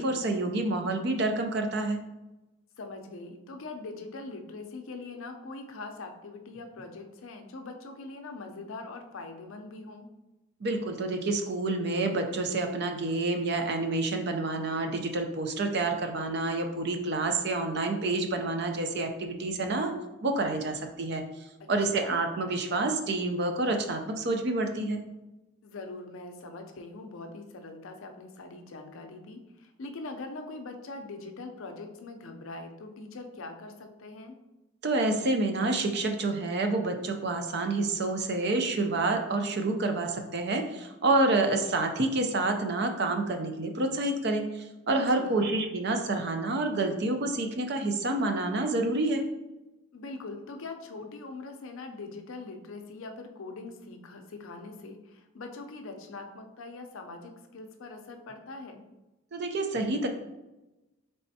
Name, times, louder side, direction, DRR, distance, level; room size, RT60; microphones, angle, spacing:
voice 1, 0.0-2.0 10.6-19.9 20.2-21.2 21.7-25.0 34.8-49.2 59.3-60.1, right 2 dB, 50° right, 5 dB, 0.4 m, -28 dB
voice 2, 2.8-10.1 21.9-22.2 25.6-34.4 45.1-45.5 49.9-58.8, left 3 dB, 70° left, 5 dB, 0.5 m, -42 dB
4.1 x 3.4 x 2.7 m, 1.0 s
head